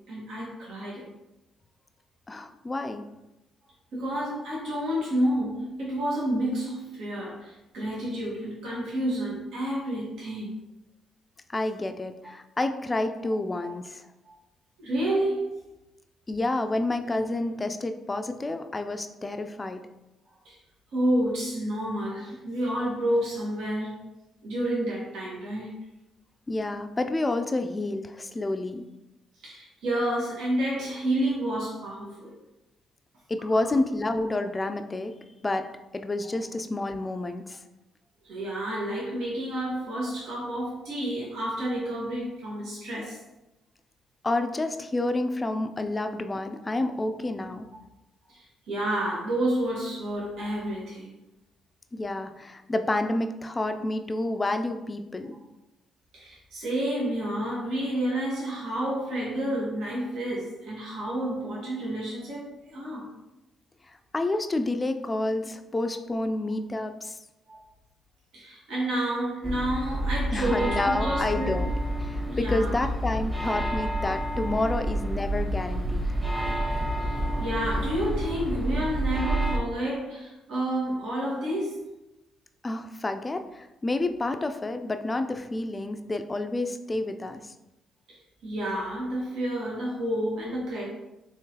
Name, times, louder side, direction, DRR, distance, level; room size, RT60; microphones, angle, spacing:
voice 1, 0.1-1.0 3.9-10.5 13.2-13.3 13.6-13.7 14.2-14.3 14.8-15.5 20.4-20.6 20.9-24.0 24.4-25.8 29.4-32.3 33.4-33.7 38.2-43.2 48.3-51.1 56.1-63.1 67.5-67.6 68.3-71.7 72.2-72.8 73.8-73.9 77.0-81.9 88.4-90.9, right 1 dB, 80° right, -5 dB, 1.1 m, -30 dB
voice 2, 2.3-3.0 11.5-14.0 16.3-19.8 26.5-28.9 33.3-35.1 35.4-35.6 35.9-37.6 44.2-47.7 51.9-55.4 63.9-67.2 70.3-71.7 72.0-76.0 82.6-87.5, left 2 dB, 25° left, 7 dB, 0.3 m, -29 dB
sound 1, 69.4-79.6, right 1 dB, 15° right, 0.9 m, -29 dB
3.7 x 3.1 x 2.8 m, 0.97 s
cardioid pair, 90°, 0 cm